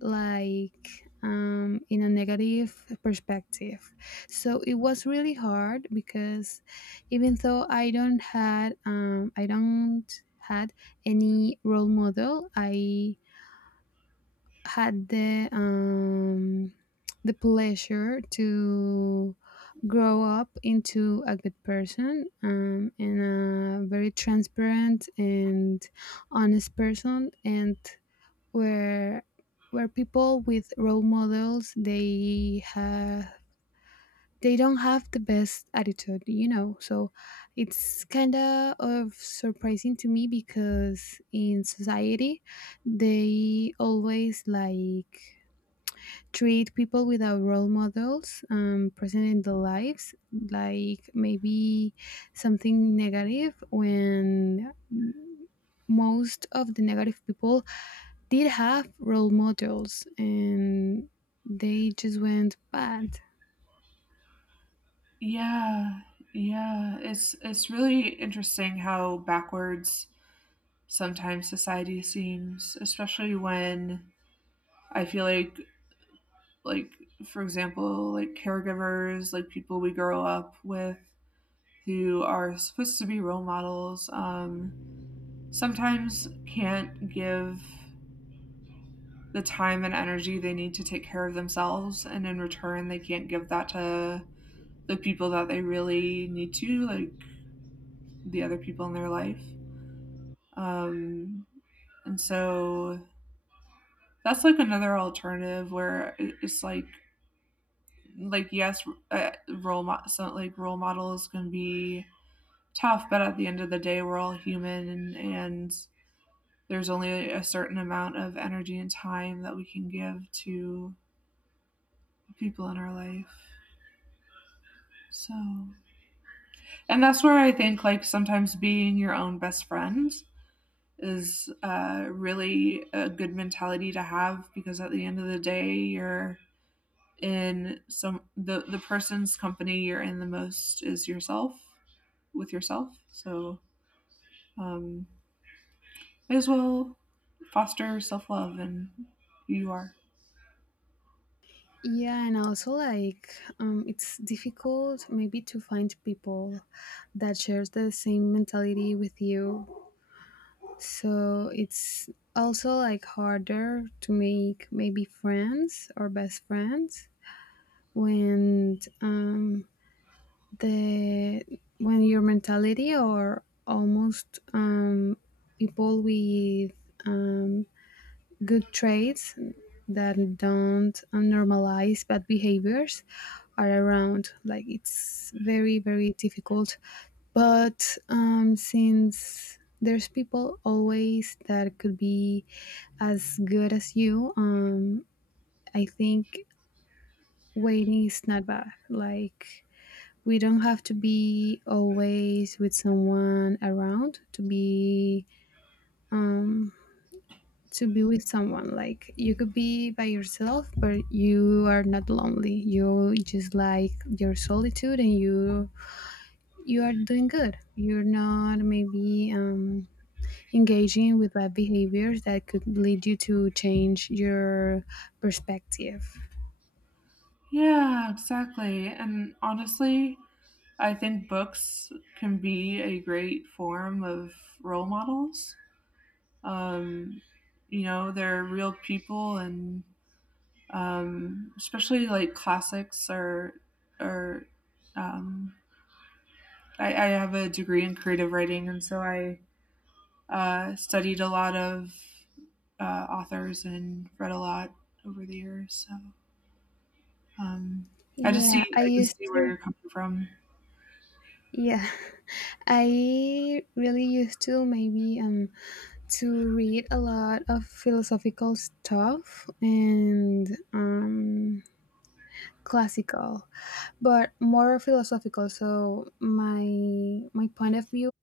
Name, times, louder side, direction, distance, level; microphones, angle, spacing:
voice 1, 0.0-2.7 3.0-10.7 11.1-13.6 14.6-16.7 17.2-28.0 28.5-29.2 29.7-33.4 34.4-45.3 46.0-55.5 55.9-57.1 57.4-61.1 61.5-63.1 151.8-159.9 160.1-160.2 160.6-162.0 162.3-167.4 167.9-169.6 170.6-171.4 171.8-173.4 173.7-174.2 174.5-175.2 175.6-176.7 177.0-177.6 178.4-185.0 185.3-187.1 187.3-189.5 189.8-195.0 195.7-196.4 197.6-199.6 199.9-205.2 206.1-206.7 207.7-216.3 216.6-219.9 220.2-226.2 258.2-259.5 261.5-271.6 272.3-278.1, left 2 dB, 50° left, 0.9 m, -26 dB
voice 2, 65.2-66.0 66.3-70.0 70.9-74.1 74.9-75.6 76.6-76.9 77.2-81.0 81.9-84.7 85.5-87.8 89.3-94.3 94.9-97.1 98.2-99.4 100.6-101.4 102.0-103.1 104.2-107.0 108.1-112.1 112.7-115.8 116.7-120.9 122.4-123.4 124.7-125.7 126.3-130.2 131.0-136.4 137.2-141.6 142.3-143.6 144.6-145.1 145.5-145.6 145.9-146.9 147.5-149.1 149.5-149.9 207.3-207.4 220.3-220.4 227.5-230.2 230.8-235.5 236.4-237.2 237.7-239.8 240.7-243.5 244.0-244.4 244.9-245.5 246.4-249.4 250.3-252.1 252.8-254.7 255.0-256.1 257.4-257.9 258.2-260.3, right 1 dB, 5° right, 1.6 m, -30 dB
sound 1, 84.2-100.4, equal, 65° left, 6.5 m, -47 dB
head